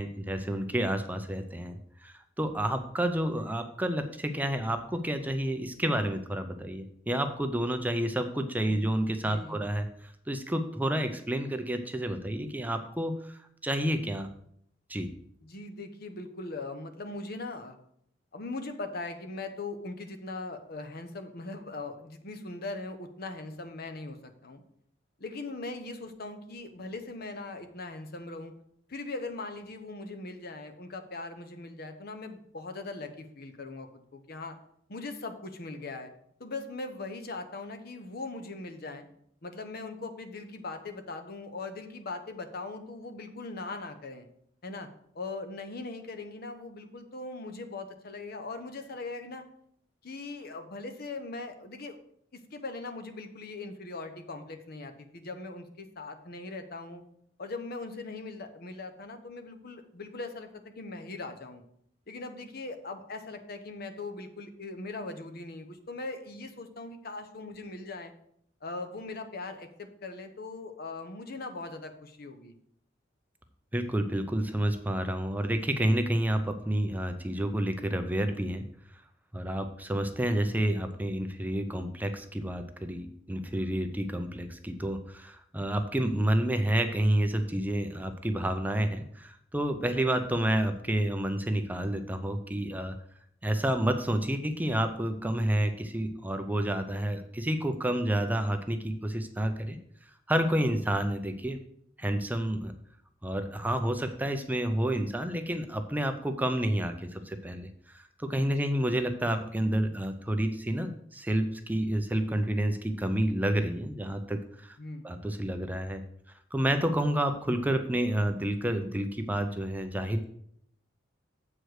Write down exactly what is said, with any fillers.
जैसे उनके आस-पास रहते हैं। तो आपका जो आपका लक्ष्य क्या है? आपको क्या चाहिए? इसके बारे में थोड़ा बताइए। या आपको दोनों चाहिए, सब कुछ चाहिए जो उनके साथ हो रहा है? तो इसको थोड़ा एक्सप्लेन करके अच्छे से बताइए कि आपको चाहिए क्या? जी। जी, देखिए बिल्कुल अ, मतलब मुझे ना अब मुझे पता है कि मैं तो उनके जितना अ, हैंडसम मतलब अ, जितनी सुंदर है उतना हैंडसम मैं नहीं हो सकता हूँ। लेकिन मैं ये सोचता हूँ कि भले से मैं ना इतना हैंडसम रहूँ, फिर भी अगर मान लीजिए वो मुझे मिल जाएँ, उनका प्यार मुझे मिल जाए, तो ना मैं बहुत ज़्यादा लकी फ़ील करूँगा खुद को कि हाँ, मुझे सब कुछ मिल गया है। तो बस मैं वही चाहता हूँ ना कि वो मुझे मिल जाएँ। मतलब मैं उनको अपने दिल की बातें बता दूँ और दिल की बातें बताऊँ तो वो बिल्कुल ना ना करें, है ना? और नहीं, नहीं करेंगी ना वो बिल्कुल तो मुझे बहुत अच्छा लगेगा और मुझे ऐसा लगेगा कि ना कि अ, भले से मैं देखिए इसके पहले ना मुझे बिल्कुल ये इन्फीरियॉरिटी कॉम्प्लेक्स नहीं आती थी। जब मैं उनके साथ नहीं रहता हूँ और जब मैं उनसे नहीं मिल मिला था ना तो मैं बिल्कुल बिल्कुल ऐसा लगता था कि मैं ही राजा हूँ। लेकिन अब देखिए अब ऐसा लगता है कि मैं तो बिल्कुल अ, मेरा वजूद ही नहीं है कुछ। तो मैं ये सोचता हूँ कि काश वो मुझे मिल जाएँ, अ, वो मेरा प्यार एक्सेप्ट कर लें तो अ, मुझे ना बहुत ज़्यादा खुशी होगी। बिल्कुल, बिल्कुल समझ पा रहा हूँ और देखिए कहीं न कहीं आप अपनी अ, चीज़ों को लेकर अवेयर भी हैं और आप समझते हैं जैसे आपने इन्फीरियर कॉम्प्लेक्स की बात करी, इन्फीरियरिटी कॉम्प्लेक्स की तो अ, आपके मन में है कहीं ये सब चीज़ें आपकी भावनाएँ हैं। तो पहली बात तो मैं आपके मन से निकाल देता हूँ कि अ, ऐसा मत सोचिए कि आप कम हैं किसी और वो ज़्यादा है। किसी को कम ज़्यादा आँकने की कोशिश ना करें। हर कोई इंसान है देखिए हैंडसम और हाँ, हो सकता है इसमें हो इंसान लेकिन अपने आप को कम नहीं आँके सबसे पहले। तो कहीं न कहीं मुझे लगता है आपके अंदर अ, थोड़ी-सी ना सेल्फ़्स की सेल्फ़ कॉन्फिडेंस की कमी लग रही है, जहाँ तक हुँ। बातों से लग रहा है। तो मैं तो कहूँगा आप खुलकर अपने अ, दिल का दिल की बात जो है ज़ाहिर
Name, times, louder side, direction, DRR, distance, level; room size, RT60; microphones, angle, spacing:
voice 1, 0.0-14.3 14.9-15.1 73.7-78.7 79.3-93.0 93.4-99.8 100.3-101.6 102.0-102.7 103.2-114.8 115.0-116.0 116.5-120.3, right 1 dB, 10° right, 7 dB, 0.5 m, -29 dB
voice 2, 9.3-9.6 15.4-17.8 18.3-24.6 25.2-28.5 28.9-34.6 34.9-36.1 36.4-39.1 39.4-44.3 44.6-44.9 45.1-49.5 50.0-52.0 52.3-57.0 57.4-61.6 62.1-68.1 68.6-72.6 108.4-108.8 114.8-115.1, left 3 dB, 55° left, 7 dB, 0.9 m, -40 dB
7.7 x 4.8 x 6.4 m, 0.68 s
head